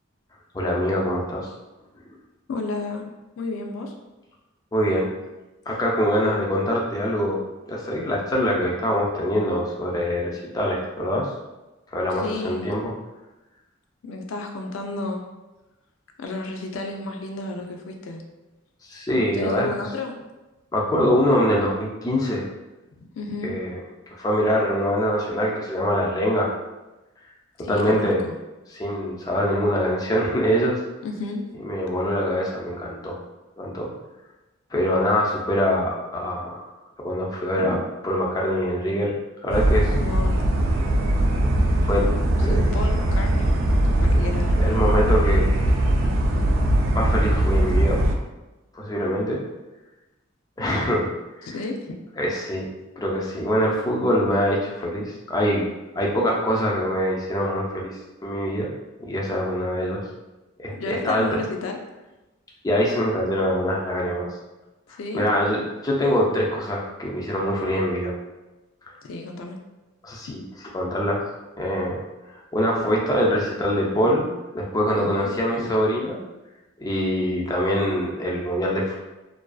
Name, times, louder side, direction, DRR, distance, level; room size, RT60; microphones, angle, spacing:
voice 1, 0.5-1.5 2.0-2.1 4.7-5.1 5.7-7.4 7.7-11.3 11.9-12.9 18.8-19.7 20.7-22.5 23.4-23.8 24.1-26.5 27.7-28.2 28.7-30.8 31.6-33.2 33.6-33.9 34.7-36.7 37.0-37.8 38.0-39.1 39.4-39.9 41.8-42.1 42.4-42.6 44.1-44.2 44.6-45.5 46.9-48.0 48.7-49.4 50.6-51.1 51.4-51.5 52.2-52.7 53.0-55.7 56.0-58.7 59.0-60.1 60.6-61.3 62.6-64.3 64.9-68.1 70.0-70.4 70.7-71.3 71.6-72.0 72.3-74.3 74.5-76.2 76.8-79.0, equal, 20° left, -3 dB, 0.4 m, -24 dB
voice 2, 2.5-3.1 3.4-3.9 12.1-12.7 14.0-15.3 16.2-18.2 19.3-20.2 23.0-23.5 27.6-28.4 31.0-31.4 37.6-37.8 40.0-40.4 42.5-43.5 43.8-44.6 47.9-48.0 51.4-52.0 60.7-61.8 65.0-65.2 69.0-69.6 70.3-70.4 74.9-75.7, left 2 dB, 85° left, 3 dB, 0.4 m, -32 dB
sound 1, 39.5-48.1, right 1 dB, 80° right, 0.3 m, -20 dB
2.4 x 2.3 x 2.3 m, 1.1 s
head